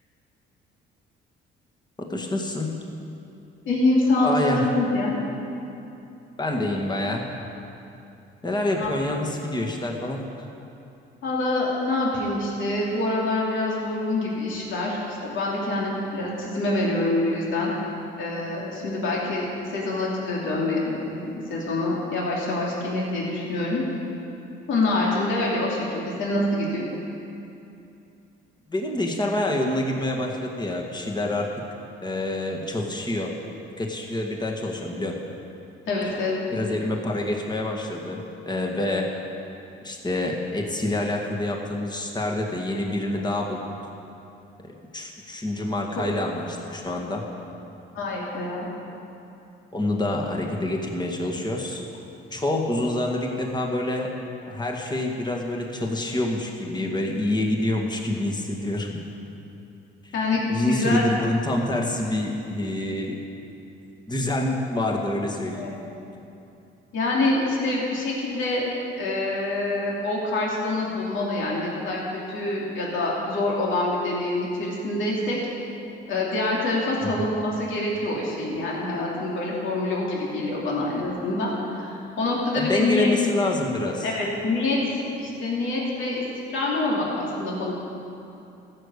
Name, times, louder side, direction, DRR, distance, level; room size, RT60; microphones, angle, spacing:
voice 1, 2.0-2.7 4.2-4.6 6.4-7.3 8.4-10.2 28.7-31.5 32.0-33.3 33.8-35.2 36.5-38.2 38.5-39.2 39.8-43.6 44.9-47.2 49.7-51.8 52.3-54.1 54.5-59.0 60.5-63.2 64.1-65.6 77.0-77.2 82.6-84.1, left 1 dB, 20° left, 0 dB, 1.9 m, -27 dB
voice 2, 3.6-5.2 8.8-8.9 11.2-17.7 18.2-23.8 24.7-26.9 35.9-36.3 46.0-46.1 47.9-48.7 60.1-61.1 65.5-65.7 66.9-68.7 69.0-75.4 76.1-83.1 84.0-86.2 86.5-87.7, left 2 dB, 65° left, -4 dB, 2.9 m, -26 dB
14.0 x 6.7 x 8.4 m, 2.8 s
cardioid pair, 85°, 21 cm